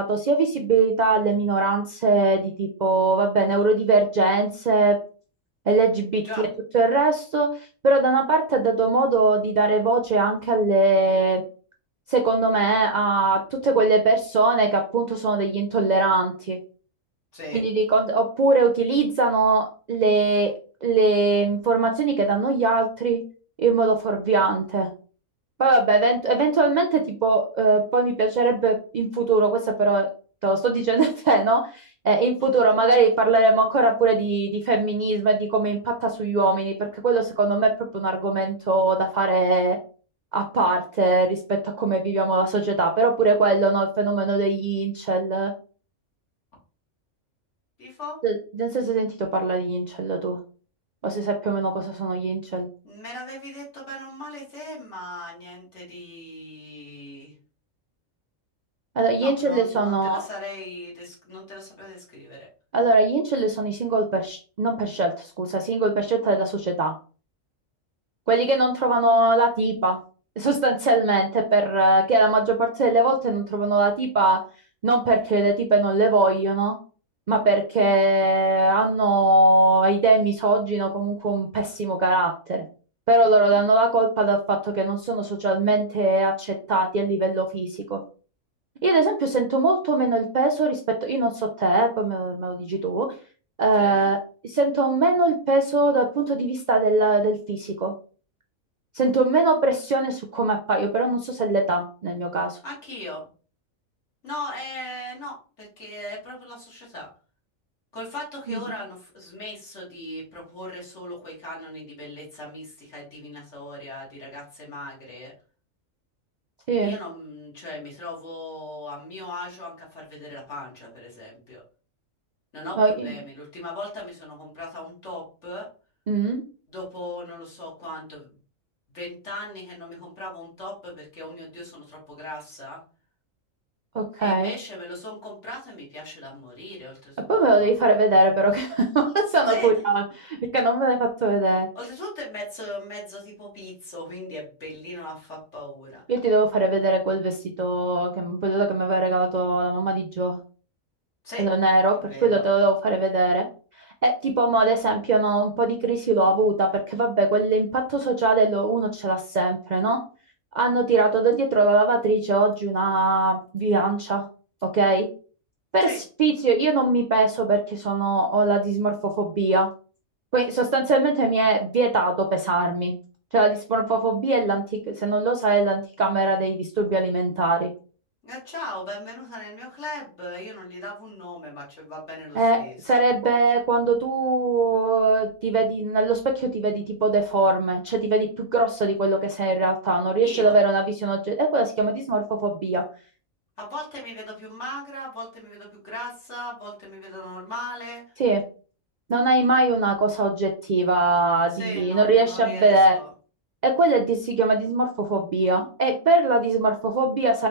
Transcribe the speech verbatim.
dato sia visibilità alle minoranze di tipo, vabbè, neurodivergenze, L G B T e tutto il resto, però da una parte ha dato modo di dare voce anche alle, secondo me, a tutte quelle persone che appunto sono degli intolleranti. Quindi Sì, di con- oppure utilizzano le, le informazioni che danno gli altri in modo fuorviante. Poi vabbè, event- eventualmente tipo, eh, poi mi piacerebbe in futuro, questo però te lo sto dicendo a te, no? Eh, in futuro magari parleremo ancora pure di, di femminismo e di come impatta sugli uomini, perché quello secondo me è proprio un argomento da fare a parte rispetto a come viviamo la società, però pure quello, no? Il fenomeno degli incel. tipo? Eh, Non so se hai sentito parlare di incel tu, o se sai più o meno cosa sono gli incel. Me l'avevi detto bene o male te, ma niente di... Allora, gli No, incel non, non te lo sono... sarei, des- non te lo saprei descrivere. Allora, gli incel sono i single per... sc- non per scelta, scusa, single per scelta della società. Quelli che non trovano la tipa, sostanzialmente, perché la maggior parte delle volte non trovano la tipa non perché le tipe non le vogliono, ma perché hanno idee misogine o comunque un pessimo carattere. Però loro Mhm. danno la colpa dal fatto che non sono socialmente accettati a livello fisico. Io ad esempio sento molto meno il peso rispetto, io non so te, poi me lo, me lo dici tu, Sì? eh, sento meno il peso dal punto di vista del, del fisico. Sento meno pressione su come appaio, però non so se è l'età nel mio caso. Anch'io. No, eh, no, perché è proprio la società. Col fatto che ora hanno f- smesso di proporre solo quei canoni di bellezza mistica e divinatoria di ragazze magre, io Sì, non, cioè, mi trovo a mio agio anche a far vedere la pancia, per esempio. Non ho poi... problemi. L'ultima volta mi sono comprata un top, mm, dopo non lo so quanto, vent'anni che non mi compravo un top perché, oh mio Dio, sono troppo grassa. ok. E invece me lo sono comprato e mi piace da morire, E poi me lo devi oltretutto. fare vedere però, che sono Eh, curiosa, perché non me l'hai fatto vedere. oltretutto è mezzo, mezzo tipo pizzo, quindi è bellino da fa paura. Io ti devo fare vedere quel vestito che, quello che mi aveva regalato la mamma di Gio, Sì, quello nero, per quello te quello. lo devo fare vedere. E tipo, mo, ad esempio, no, un po' di crisi l'ho avuta, perché vabbè, quell'impatto sociale lo- uno ce l'ha sempre, no? Hanno tirato da dietro la lavatrice oggi una bilancia, ok? Per Sì, sfizio, io non mi peso perché sono, ho la dismorfofobia. Quindi sostanzialmente mi è vietato pesarmi. Cioè la dismorfofobia è l'antic- se non lo sai, è l'anticamera dei disturbi alimentari. eh, ciao, benvenuta nel mio club. Io non gli davo un nome, ma ci va bene lo Eh, stesso. sarebbe quando tu ti vedi nello specchio, ti vedi tipo deforme, cioè ti vedi più grossa di quello che sei in realtà, non riesci ad Io avere una visione oggettiva. E quella si chiama dismorfofobia. a volte mi vedo più magra, a volte mi vedo più grassa, a volte mi vedo normale. Sì, non hai mai una cosa oggettiva, Sì, di, non non, riesci non a vedere. riesco. E quella è- si chiama dismorfofobia. E per la dismorfofobia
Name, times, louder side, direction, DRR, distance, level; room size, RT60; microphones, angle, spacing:
voice 1, 0.0-5.0 5.7-6.5 6.7-11.4 12.1-16.6 17.5-20.5 20.8-23.2 23.6-24.9 25.6-30.1 30.4-39.8 40.3-45.5 48.2-50.4 51.0-52.7 59.0-60.2 62.7-66.9 68.3-70.0 70.4-74.4 74.8-76.8 77.3-82.6 83.1-88.0 88.8-93.1 93.6-94.2 94.4-97.9 98.9-102.6 108.5-108.6 116.7-116.9 122.8-123.1 126.1-126.4 133.9-134.5 137.3-141.7 146.1-150.4 151.4-153.5 154.0-160.0 160.5-164.3 164.6-165.1 165.7-165.9 166.2-169.7 170.3-172.9 173.3-177.7 182.3-182.6 182.8-192.9 198.2-198.4 199.1-203.0 203.6-207.5, right 3 dB, 60° right, 4 dB, 0.4 m, -21 dB
voice 2, 32.4-32.8 47.8-48.2 52.8-57.3 59.2-62.5 83.2-83.6 93.7-94.1 102.6-103.2 104.2-107.1 107.9-115.3 116.8-121.6 122.5-125.7 126.7-128.3 128.9-132.8 134.2-137.7 139.5-139.8 141.8-146.0 151.2-151.5 152.1-152.5 165.8-166.0 178.2-182.9 190.2-190.6 193.6-198.1 201.5-203.1, left 1 dB, 60° left, -3 dB, 2.1 m, -38 dB
4.7 x 3.2 x 2.9 m, 0.38 s
omnidirectional pair, 1.4 m